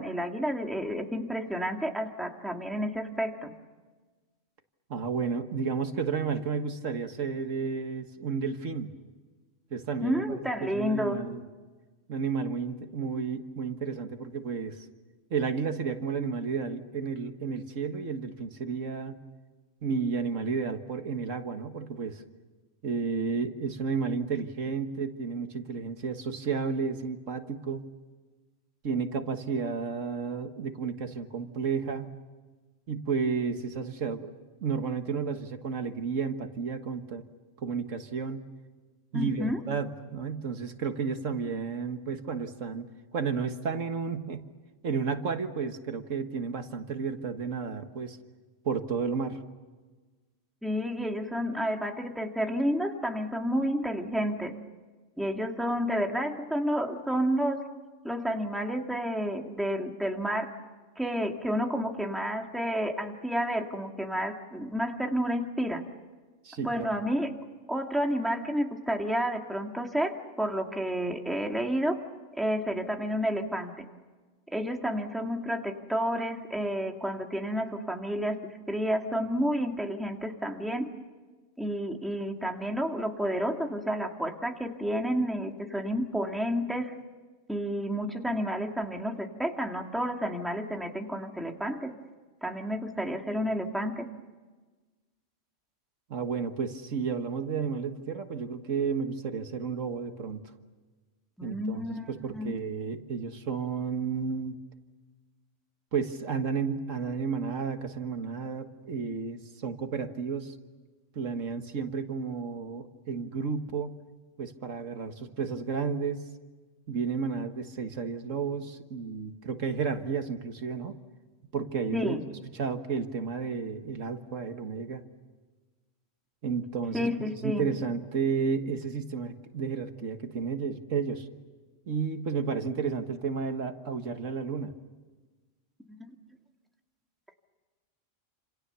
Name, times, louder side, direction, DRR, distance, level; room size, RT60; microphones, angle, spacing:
voice 1, 0.0-3.5 10.0-11.2 39.1-39.6 50.6-54.5 55.2-57.7 58.0-60.5 61.0-65.8 66.6-67.3 67.7-72.0 72.3-73.8 74.5-80.9 81.6-86.9 87.5-91.9 92.4-94.1 101.4-102.6 121.9-122.2 126.9-127.7 135.9-136.0, equal, ahead, 2 dB, 2.1 m, -30 dB
voice 2, 4.9-8.9 9.7-10.2 10.6-11.4 12.1-14.9 15.3-19.2 19.8-22.2 22.8-27.8 28.8-32.1 32.9-34.3 34.6-37.3 37.6-38.4 39.1-44.4 44.8-48.2 48.6-49.4 66.4-66.9 96.1-100.4 101.4-104.6 105.9-110.6 111.1-114.0 114.4-116.3 116.9-121.0 121.5-122.2 122.5-125.0 126.4-127.1 127.4-131.3 131.9-134.7, right 5 dB, 90° right, 7 dB, 1.9 m, -32 dB
29.0 x 27.0 x 6.9 m, 1.3 s
omnidirectional pair, 1.3 m